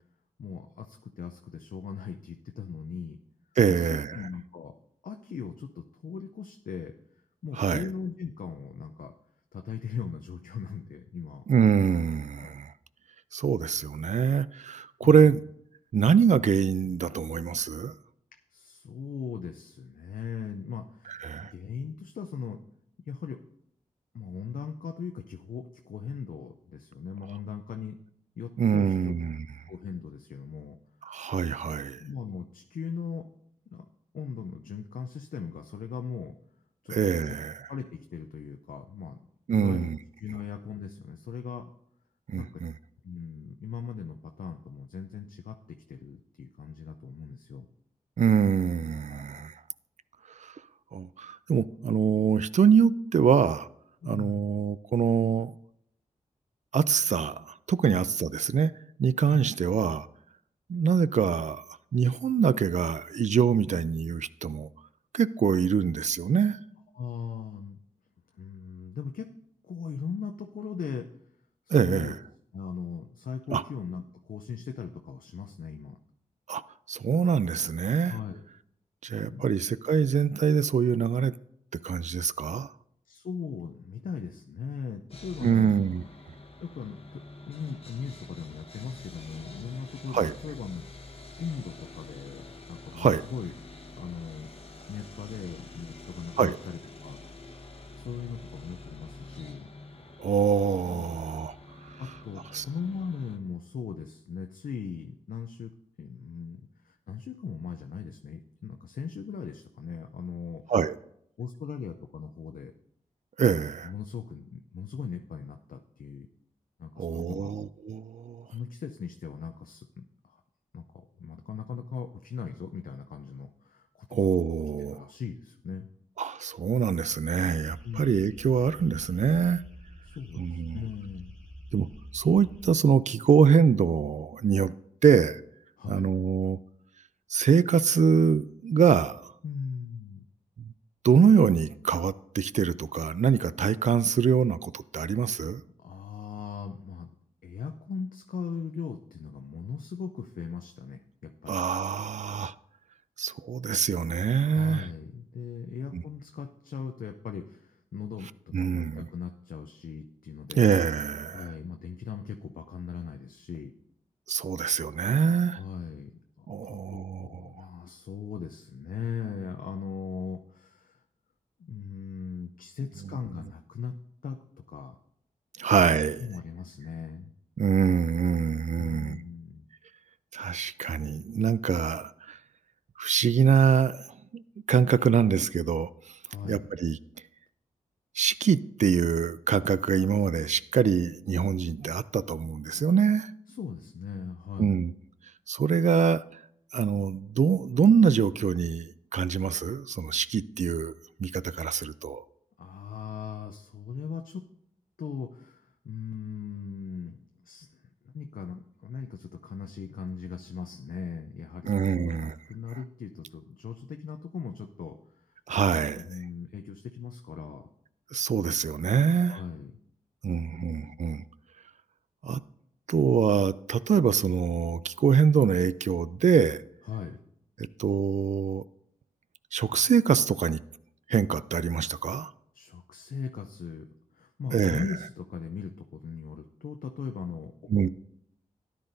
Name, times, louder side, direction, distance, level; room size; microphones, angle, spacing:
voice 1, 0.4-3.2 3.7-4.7 5.0-6.9 7.4-9.1 9.5-11.4 12.4-12.6 15.0-15.4 18.5-21.2 21.5-22.6 23.1-23.4 24.1-28.0 28.4-29.1 29.7-30.8 32.0-33.3 33.7-33.9 34.1-36.3 36.8-37.0 37.2-37.3 37.7-39.2 39.5-39.9 40.2-41.7 42.3-42.6 43.0-47.7 49.1-49.4 54.0-54.5 57.9-58.1 66.9-67.8 68.3-69.3 69.6-71.1 71.7-72.1 72.5-76.0 78.1-78.4 79.2-79.4 83.1-85.7 86.6-87.2 87.5-90.8 91.4-93.5 94.0-94.5 94.9-97.2 97.9-99.7 100.9-101.1 102.0-110.6 111.4-112.7 113.8-116.3 116.8-117.5 118.5-120.4 120.7-124.1 124.9-125.9 127.8-128.0 130.0-131.4 135.8-136.1 139.4-140.2 145.8-147.1 147.4-151.6 154.3-160.6 161.3-163.7 165.6-171.0 171.6-174.0 174.2-174.4 174.7-175.0 176.2-177.3 178.8-179.6 186.3-186.7 193.5-194.7 202.6-204.4 205.0-215.2 216.0-217.7 219.2-219.7 220.6-221.0 226.9-227.2 232.5-233.9 234.1-237.5, left 6 dB, 75° left, 0.5 m, -39 dB
voice 2, 3.6-4.2 7.5-7.9 11.5-12.7 13.3-15.4 15.9-17.9 21.1-21.5 28.6-29.4 31.0-32.0 36.9-37.7 39.5-40.0 42.3-42.7 48.2-49.5 50.4-50.5 50.9-53.7 54.1-55.5 56.7-58.7 59.0-60.1 60.7-64.7 65.1-66.6 71.7-72.2 73.5-73.6 76.5-76.6 76.9-78.2 79.0-81.3 81.8-82.7 85.4-86.0 90.1-90.3 92.9-93.2 96.4-96.6 100.2-101.5 102.5-102.6 110.7-111.0 113.4-113.9 117.0-118.5 124.1-125.0 126.2-129.6 130.4-130.8 131.7-131.9 132.1-134.7 135.0-135.4 135.9-136.6 137.3-139.3 140.6-140.7 141.0-145.6 151.5-152.5 153.2-154.9 155.9-156.0 158.5-159.1 160.6-161.5 164.3-165.6 166.5-167.5 175.6-176.3 177.6-179.2 180.3-182.4 183.0-184.1 184.3-184.4 184.7-185.9 186.4-187.0 188.2-193.3 194.6-194.9 195.5-196.2 196.7-200.9 201.2-202.2 211.7-212.3 215.5-216.0 218.1-219.4 220.2-221.2 222.2-222.4 222.9-226.6 227.6-228.6 229.5-230.6 231.1-232.3 234.5-234.8 237.7-237.9, right 7 dB, 55° right, 0.4 m, -24 dB
Sawing, 85.1-103.4, left 3 dB, 40° left, 1.2 m, -47 dB
sound 1, 127.3-132.8, equal, 5° left, 2.2 m, -48 dB
13.5 x 10.0 x 2.7 m
cardioid pair, 50°, 14 cm